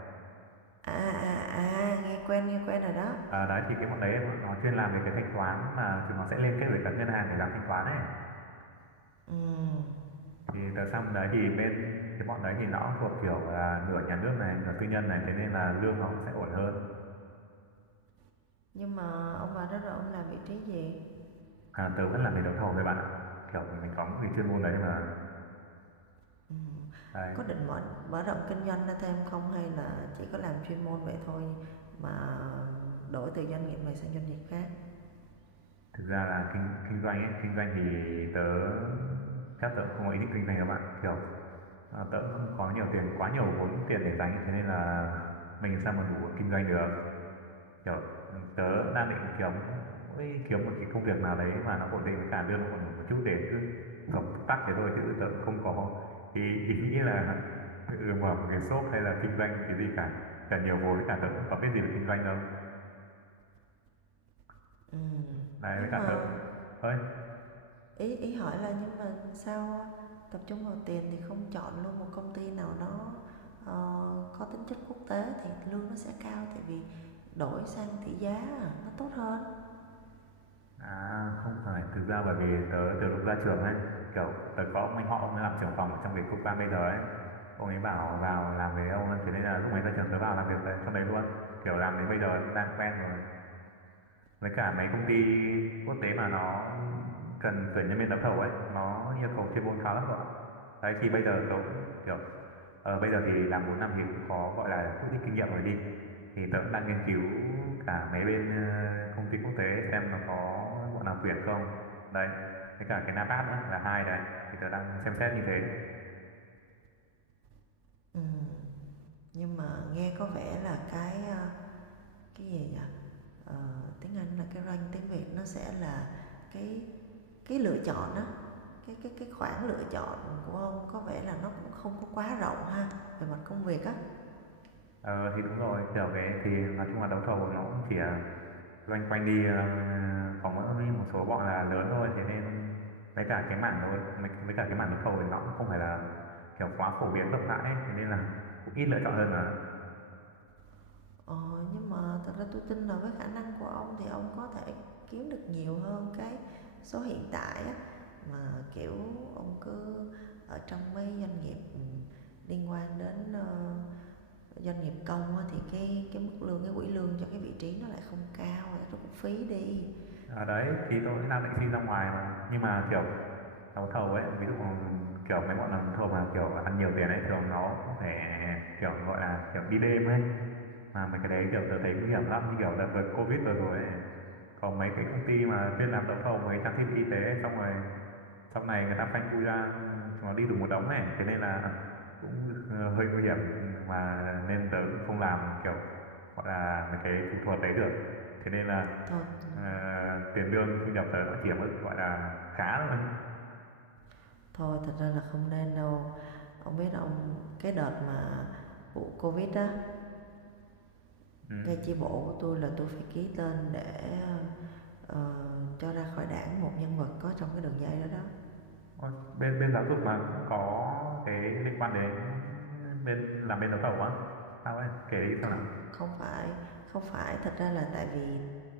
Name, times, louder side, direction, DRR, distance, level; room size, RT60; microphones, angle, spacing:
voice 1, 0.8-3.3 9.3-10.0 18.7-21.0 26.5-34.8 64.9-66.4 68.0-70.0 70.3-79.5 118.1-118.8 119.3-121.8 122.3-123.0 123.4-126.9 127.4-128.3 128.8-134.0 151.3-154.8 155.1-164.1 164.6-170.3 199.1-199.7 204.1-209.8 211.6-218.4 225.4-225.6 225.9-228.4, right 6 dB, 80° right, 6 dB, 1.0 m, -36 dB
voice 2, 3.3-8.1 10.5-16.9 21.7-23.1 23.5-25.1 27.1-27.4 35.9-41.2 41.9-45.3 45.6-46.9 47.8-53.6 54.1-56.0 56.3-57.6 57.9-60.2 60.5-62.4 65.6-66.2 66.8-67.0 80.8-83.8 84.1-87.1 87.6-91.3 91.6-93.3 94.4-100.2 100.8-102.2 102.8-105.8 106.4-111.7 112.1-112.3 112.9-114.2 114.5-115.7 135.0-138.2 138.9-142.7 143.2-146.1 146.6-148.3 148.7-149.6 170.3-173.1 173.8-180.2 180.9-184.0 184.6-187.9 188.5-191.7 192.2-195.8 196.4-197.9 198.4-198.9 199.6-203.1 211.5-211.7 219.0-224.2 224.6-225.6, right 2 dB, 30° right, 5 dB, 0.6 m, -31 dB
12.5 x 5.9 x 6.9 m, 2.4 s
omnidirectional pair, 1.2 m